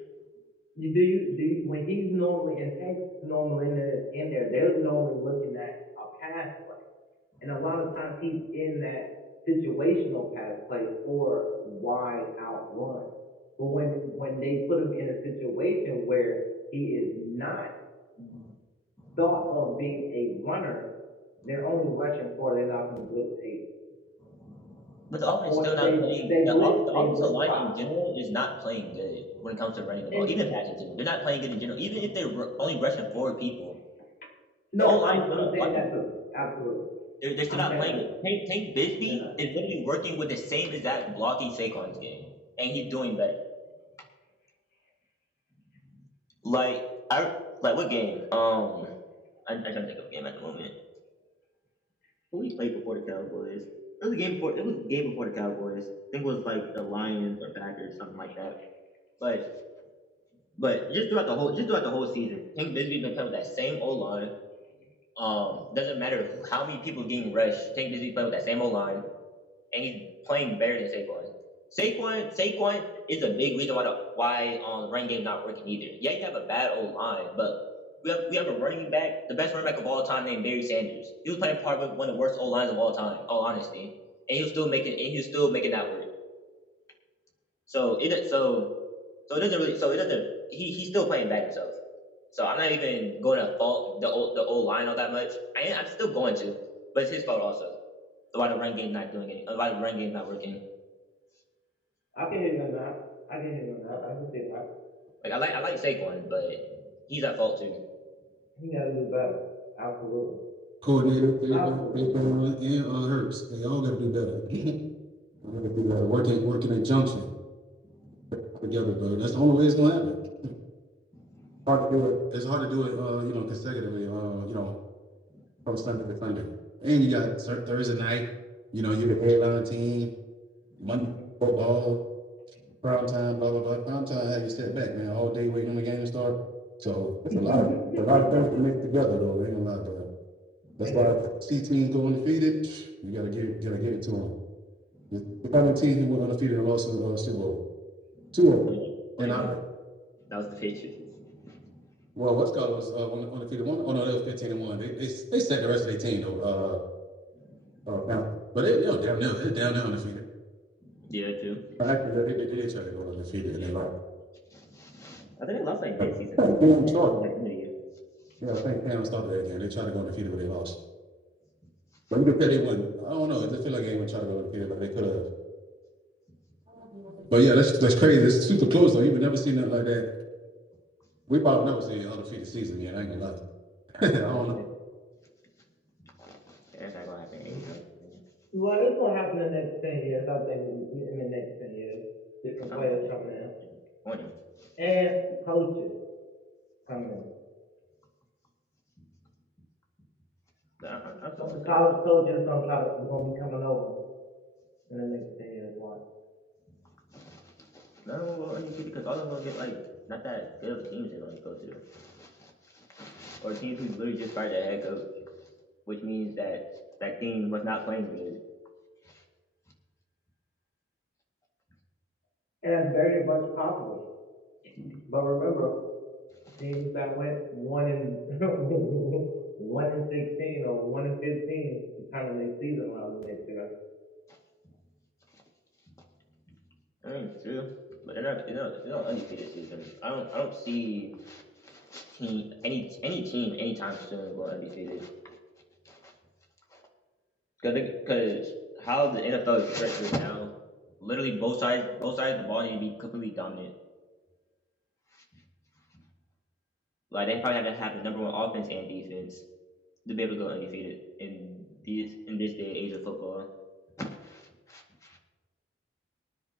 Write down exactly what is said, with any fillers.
Do you do you, when he's normally in Texas, normally in, the, in there, they're normally looking at a pathway, and a lot of times he's in that situational pathway for wide out run. But when when they put him in a situation where he is not thought of being a runner, they're only rushing for they're not going to blitz eight. But the offense is still not playing. The, off, the offensive line in general is not playing good when it comes to running the ball. Even passing too, they're not playing good in general. Even if they're only rushing forward people. No, I'm saying that too. Absolutely. They're, they're still not playing good. Tank, Tank Bigsby is literally working with the same exact blocking Saquon's game, and he's doing better. Like I like what game? Um, I I can't think of a game at the moment. Who we played before the Cowboys? It was a game before. It was a game before the Cowboys. I think it was like the Lions or Packers, something like that. But, but just throughout the whole, just throughout the whole season, Tank Bigsby's been playing with that same O line. Um, doesn't matter how many people getting rushed. Tank Bigsby playing with that same O line, and he's playing better than Saquon. Saquon, Saquon is a big reason why the, why um the running game's not working either. Yeah, you have a bad O line, but. We have, we have a running back, the best running back of all time, named Barry Sanders. He was playing part of one of the worst O-lines of all time, all honesty, and he was still making, and he was still making that work. So it, so, so it doesn't really, so it doesn't. He he's still playing back himself. So I'm not even going to fault the O, the O-line all that much. I I'm still going to, but it's his fault also. Why the run game's not doing it? Why the run game's not working? I can hear you on that. I can hear you on that. I can see that. Like I like I like Saquon, but he's at fault too. He gotta do better. Absolutely. Cool, they they they and uh, Hurts. They all gotta do better. All gotta do better. Working working at junction together, bro. That's the only way it's gonna happen. Hard to do it. It's hard to do it. Uh, you know, consecutively. Uh, you know, from Sunday to Sunday. And you got Thursday night. You know, you're the headline team. Monday football. Prime time. Blah blah blah. Prime time. How you step back, man? All day waiting on the game to start. So it's a lot, of, a lot of things to mix together, though. Ain't a lot of that. That's why see teams go undefeated. You gotta give, gotta give it to them. The kind of team who went undefeated and lost in the uh, Super Bowl, two of them. And I, that was the Patriots. Well, what's called was uh, undefeated one. Oh no, they was fifteen and one. They they they set the rest of their team though. Uh, uh, but they, you know, down there, they're down there undefeated. Yeah, too. Actually, they, they did try to go undefeated and they lost. I think they lost like that season. Yeah, I think Cam started that game. They tried to go undefeated, but they lost. But you could say they wouldn't. I don't know. I just feel like they would try to go undefeated, but they could have. But yeah, that's that's crazy. It's super close though. You've never seen nothing like that. We probably never seen an undefeated season yet. I ain't gonna lie. I don't know. That's not gonna happen. Well, it's gonna happen in the next ten years. I think in the next ten years, different players coming in. And coaches coming in. I thought the college coaches are going to be coming over in the next ten years. Why? No, well, because all of them get like not that good of teams they like go to, or teams who literally just fired their head coach, which means that that team was not playing good. And that's very much possible. But remember, teams that went one in one in sixteen or one in fifteen to kind of their season around the next year. I mean, true, but they're not, you know, they're not undefeated season. I don't, I don't see team any any team anytime soon going undefeated. Because because how the N F L is structured now, literally both sides both sides of the ball need to be completely dominant. Like they probably have to have the number one offense and defense to be able to go undefeated in these in this day and age of football.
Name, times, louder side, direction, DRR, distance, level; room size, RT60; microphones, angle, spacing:
voice 1, 0.8-3.0 3.2-6.7 7.4-9.1 9.5-13.0 13.6-16.4 16.7-17.7 18.2-18.4 19.2-20.8 21.4-23.6 25.5-27.7 30.1-30.3 34.7-36.0 36.3-36.9 37.5-38.0 39.0-39.3 102.1-102.9 103.3-104.6 108.6-109.4 109.7-110.4 111.5-112.1 130.8-131.3 137.3-138.6 140.8-141.2 187.4-187.7 188.5-192.0 192.4-193.5 194.8-195.1 195.4-195.9 196.9-197.3 201.4-203.9 204.9-206.0 222.6-224.0 225.1-225.7 226.6-229.2 229.6-231.8 232.1-233.7, left 1 dB, 55° left, -2 dB, 4.6 m, -29 dB
voice 2, 24.2-33.8 34.8-36.1 37.2-42.3 42.6-43.3 46.4-46.8 47.1-47.3 47.6-48.9 49.5-50.7 52.3-53.6 54.0-55.8 56.1-58.5 59.2-59.5 60.6-64.3 65.2-69.0 69.7-71.3 71.7-77.5 78.0-83.9 84.3-86.0 87.7-88.7 89.3-91.7 92.3-96.5 96.9-97.7 98.3-100.6 105.2-106.6 107.1-107.8 115.5-115.6 118.0-118.3 121.4-121.7 145.0-145.1 148.7-148.9 149.2-149.6 150.3-151.8 157.8-158.0 161.0-161.7 163.6-163.7 164.5-166.1 166.4-166.6 166.8-167.7 184.3-184.6 186.2-188.2 192.7-193.1 194.0-194.3 200.8-201.8 207.1-207.4 207.7-209.8 210.1-212.5 212.9-215.0 215.9-216.6 217.0-218.4 224.8-225.0 237.0-237.7 238.0-245.1 245.9-246.1 247.6-248.5 248.8-250.5 251.0-253.7 257.1-259.4 260.1-263.4 264.0-264.4 264.7-264.8, equal, 15° left, 1 dB, 2.0 m, -30 dB
voice 3, 110.8-114.7 115.4-117.3 118.6-120.1 120.4-120.5 121.7-124.7 125.7-126.5 126.8-128.2 128.7-130.1 130.8-131.1 131.4-132.0 132.8-136.3 136.8-137.7 138.0-140.0 140.8-144.3 145.1-145.2 145.5-147.6 148.3-148.6 149.2-149.6 152.2-156.8 157.9-158.2 158.5-160.2 161.8-163.9 166.4-167.1 168.4-170.7 172.1-175.2 176.7-180.0 181.3-183.4 184.0-184.5, right 1 dB, 30° right, -4 dB, 3.2 m, -26 dB
24.5 x 10.0 x 2.9 m, 1.4 s
head